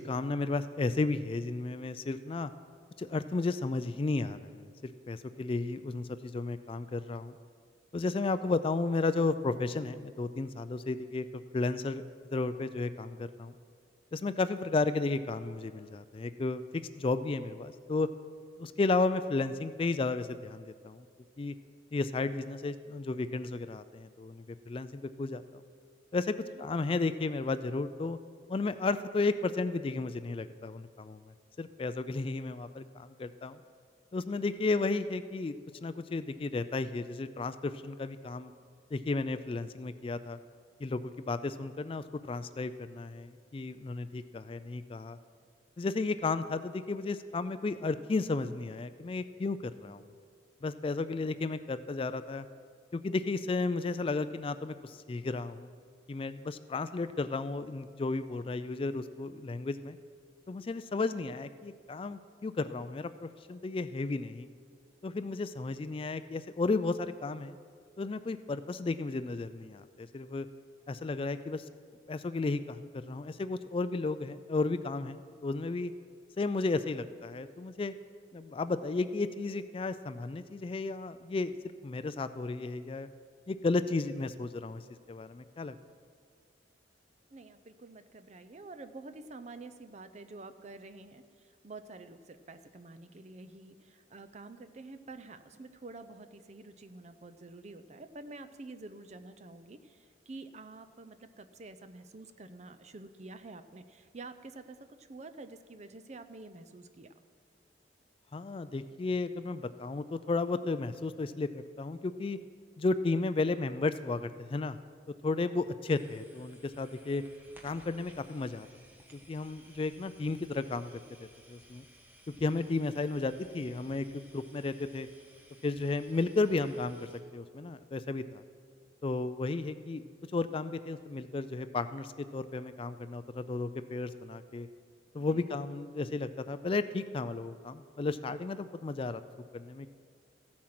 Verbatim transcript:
काम ना मेरे पास ऐसे भी है जिनमें मैं सिर्फ़ ना कुछ अर्थ मुझे समझ ही नहीं आ रहा है। सिर्फ़ पैसों के लिए ही उन सब चीज़ों में काम कर रहा हूँ। तो जैसे मैं आपको बताऊँ मेरा जो प्रोफ़ेशन है, मैं दो तीन सालों से देखिए एक फ्रीलांसर के तौर पे जो है काम कर रहा हूँ। इसमें काफ़ी प्रकार के देखिए काम मुझे मिल जाते हैं। एक फ़िक्स जॉब भी है मेरे पास, तो उसके अलावा मैं फ्रीलांसिंग पे ही ज़्यादा वैसे ध्यान देता हूँ क्योंकि ये साइड बिज़नेस है जो वीकेंड्स वगैरह आते हैं तो उन्हीं पे फ्रीलांसिंग पे खो जाता हूँ। तो ऐसे कुछ काम हैं देखिए मेरे पास ज़रूर, तो उनमें अर्थ तो एक परसेंट भी देखिए मुझे नहीं लगता उन कामों में। सिर्फ़ पैसों के लिए ही मैं वहाँ पर काम करता हूँ। तो उसमें देखिए वही है कि कुछ ना कुछ देखिए रहता ही है। जैसे ट्रांसक्रिप्शन का भी काम देखिए मैंने फ्रीलांसिंग में किया था कि लोगों की बातें सुनकर ना उसको ट्रांसक्राइब करना है कि उन्होंने ठीक कहा है, नहीं कहा। तो जैसे ये काम था तो देखिए मुझे इस काम में कोई अर्थ ही समझ नहीं आया कि मैं ये क्यों कर रहा हूँ। बस पैसों के लिए देखिए मैं करता जा रहा था क्योंकि देखिए इससे मुझे ऐसा लगा कि ना तो मैं कुछ सीख रहा हूँ कि मैं बस ट्रांसलेट कर रहा हूँ इन जो भी बोल रहा है यूज़र उसको लैंग्वेज में। तो मुझे समझ नहीं आया कि ये काम क्यों कर रहा हूँ? मेरा प्रोफ़ेशन तो ये है भी नहीं। तो फिर मुझे समझ ही नहीं आया कि ऐसे और भी बहुत सारे काम हैं, तो उसमें कोई पर्पस देखिए मुझे नज़र नहीं आते। सिर्फ़ ऐसा लग रहा है कि बस पैसों के लिए ही काम कर रहा हूँ। ऐसे कुछ और भी लोग हैं और भी काम हैं, तो उनमें भी सेम मुझे ऐसे ही लगता है। तो मुझे अब आप बताइए कि ये चीज़ क्या सामान्य चीज़ है या ये सिर्फ़ मेरे साथ हो रही है या ये गलत चीज़ मैं सोच रहा हूँ इस चीज़ के बारे में? क्या लगता है? नहीं, आप बिल्कुल मत घबराइए और बहुत ही सामान्य-सी बात है जो आप कर रहे हैं। बहुत सारे लोग सिर्फ़ पैसे कमाने के लिए ही अ, काम करते हैं, पर हाँ, उसमें थोड़ा-बहुत ही सही रुचि होना बहुत ज़रूरी होता है। पर मैं आपसे ये ज़रूर जानना चाहूँगी कि आप मतलब कब से ऐसा महसूस करना शुरू किया है आपने? या आपके साथ ऐसा कुछ हुआ था जिसकी वजह से आपने ये महसूस किया? हाँ, देखिए अगर मैं बताऊँ तो थोड़ा बहुत महसूस तो इसलिए करता हूँ क्योंकि जो टीम में पहले मेंबर्स हुआ करते थे ना, तो थोड़े वो अच्छे थे। तो उनके साथ देखिए काम करने में काफ़ी मज़ा आता था क्योंकि हम जो एक ना टीम की तरह काम करते रहते थे उसमें। क्योंकि हमें टीम असाइन हो जाती थी, हम एक ग्रुप में रहते थे, तो फिर जो है मिलकर भी हम काम कर सकते हैं उसमें ना, तो ऐसा भी था। तो वही है कि कुछ और काम भी थे उसमें मिलकर जो है पार्टनर्स के तौर पे हमें काम करना होता था, दो दो के पेयर्स बना के। तो वो भी काम जैसे ही लगता था, पहले ठीक था मतलब वो काम, मतलब स्टार्टिंग में तो बहुत मज़ा आ रहा था उसको करने में।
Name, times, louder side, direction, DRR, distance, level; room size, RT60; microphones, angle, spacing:
voice 1, 0.0-2.5 3.0-7.3 7.9-12.0 12.3-13.5 14.1-18.1 18.6-21.0 21.4-21.5 21.9-25.6 26.1-28.2 28.5-31.2 31.6-33.6 34.1-38.5 38.9-40.4 40.8-45.2 45.8-50.1 50.6-52.5 52.9-55.7 56.1-60.0 60.5-64.5 65.0-67.6 68.0-70.5 70.9-71.7 72.1-75.9 76.4-77.9 78.3-81.6 81.8-83.1 83.5-84.8 85.1-85.8 108.3-112.4 112.8-114.8 115.2-117.2 117.6-118.7 119.1-120.9 121.5-121.8 122.4-125.1 125.6-128.4 129.0-130.0 130.3-134.7 135.1-139.2 139.5-139.9, left 3 dB, 30° left, 13 dB, 0.3 m, -33 dB
voice 2, 87.3-91.2 91.6-107.1 135.2-135.5, right 3 dB, 40° right, 10 dB, 0.6 m, -48 dB
sound 1, 115.8-127.2, equal, 10° right, 1.2 m, -58 dB
15.0 x 8.6 x 5.9 m, 2.1 s
head